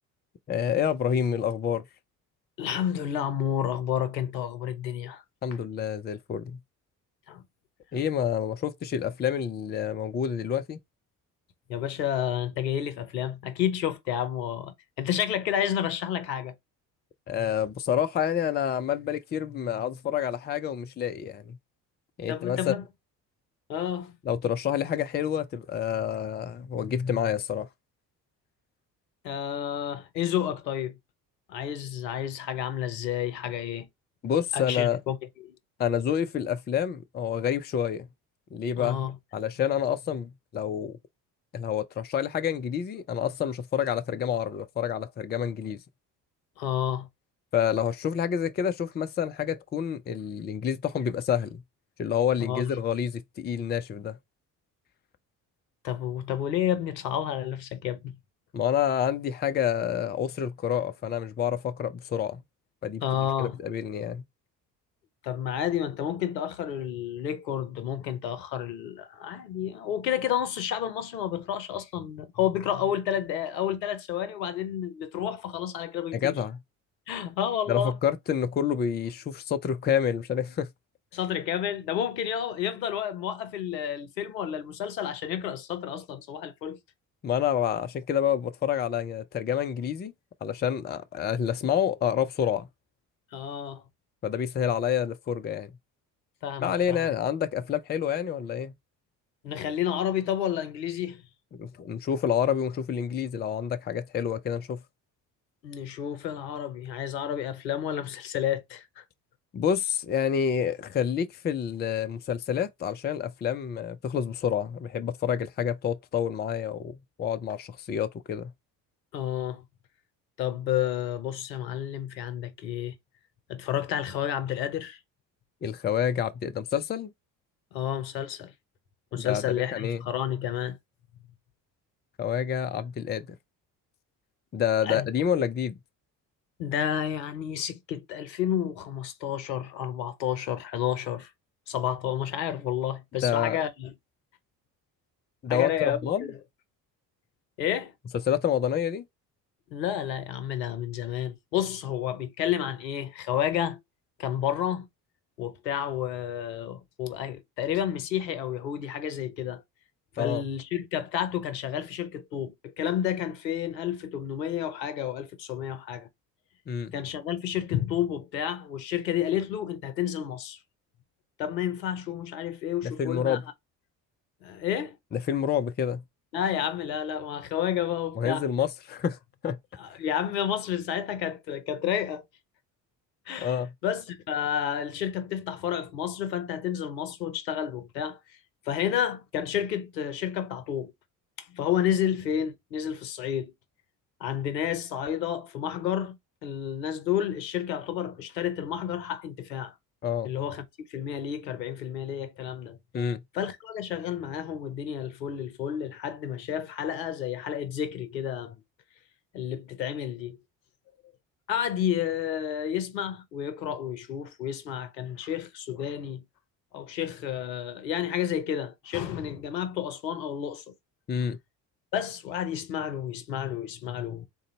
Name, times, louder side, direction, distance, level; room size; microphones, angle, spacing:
voice 1, 0.5-1.8 5.4-6.6 7.9-10.8 17.3-21.6 22.2-22.7 24.3-27.7 34.2-35.0 35.8-38.1 38.5-39.0 39.3-41.0 41.5-45.8 47.5-51.6 52.0-54.2 58.5-62.4 62.8-63.0 63.4-64.2 76.1-76.6 77.7-80.7 87.2-90.1 90.4-92.7 94.2-95.7 96.6-98.7 101.5-104.8 109.5-118.5 125.6-127.1 129.1-130.0 132.2-133.3 134.5-135.8 143.2-143.6 145.4-146.3 148.3-149.0 160.2-160.4 166.7-166.9 172.8-173.4 175.1-176.0 178.2-179.2 179.4-179.6 183.4-183.7 200.0-200.3 202.9-203.2 221.1-221.4, left 9 dB, 20° left, 0.4 m, -28 dB
voice 2, 2.6-5.2 7.3-7.4 11.7-16.5 22.3-22.8 23.7-24.1 29.2-31.0 31.5-33.9 34.5-35.6 38.8-39.1 46.6-47.1 52.4-52.7 55.8-58.1 63.0-63.6 65.2-76.3 77.1-77.9 81.1-86.8 93.3-93.8 96.4-97.1 99.4-101.2 105.6-109.0 119.1-119.6 120.4-123.0 123.5-125.0 127.7-128.5 129.1-130.8 134.8-135.1 136.6-141.3 141.7-143.9 145.5-146.4 147.6-147.9 149.7-153.8 154.2-154.9 155.4-159.6 160.1-166.1 166.9-170.6 171.4-173.4 174.4-175.0 176.3-178.4 179.8-182.2 183.3-188.2 188.7-190.9 191.4-193.5 194.2-199.7 200.2-202.8 203.3-208.6 209.3-210.4 211.5-216.2 216.7-220.7 221.9-224.3, left 10 dB, 85° left, 0.7 m, -30 dB
3.8 x 2.3 x 4.0 m
figure-of-eight pair, 50°, 50 cm